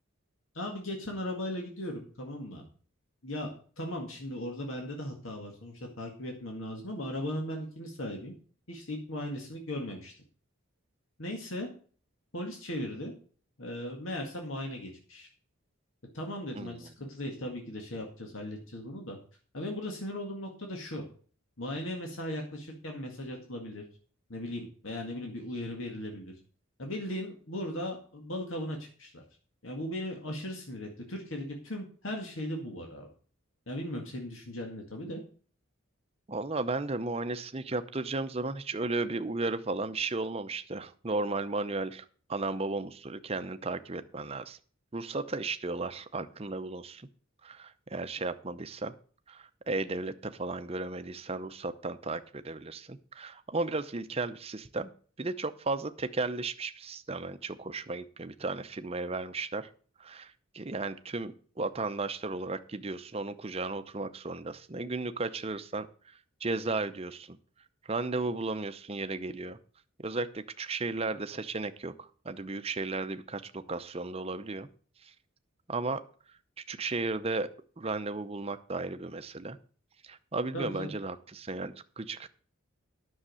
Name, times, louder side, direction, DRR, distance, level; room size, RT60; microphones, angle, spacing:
voice 1, 0.5-2.6 3.2-8.3 8.7-10.1 11.2-11.7 12.3-13.1 13.6-15.3 16.1-19.2 19.5-21.0 21.6-23.8 24.3-26.3 26.8-29.2 29.6-33.1 33.7-35.2 80.5-80.9, left 1 dB, 70° left, 1 dB, 2.0 m, -37 dB
voice 2, 16.6-16.9 36.3-42.0 42.3-44.6 44.9-47.1 47.4-48.9 49.3-54.9 55.2-59.7 60.0-61.3 61.6-65.9 66.4-67.4 67.9-69.6 70.0-74.7 75.7-76.0 76.7-77.5 77.8-79.6 80.0-82.3, right 3 dB, 30° right, 10 dB, 0.7 m, -34 dB
10.0 x 6.5 x 6.4 m, 0.43 s
head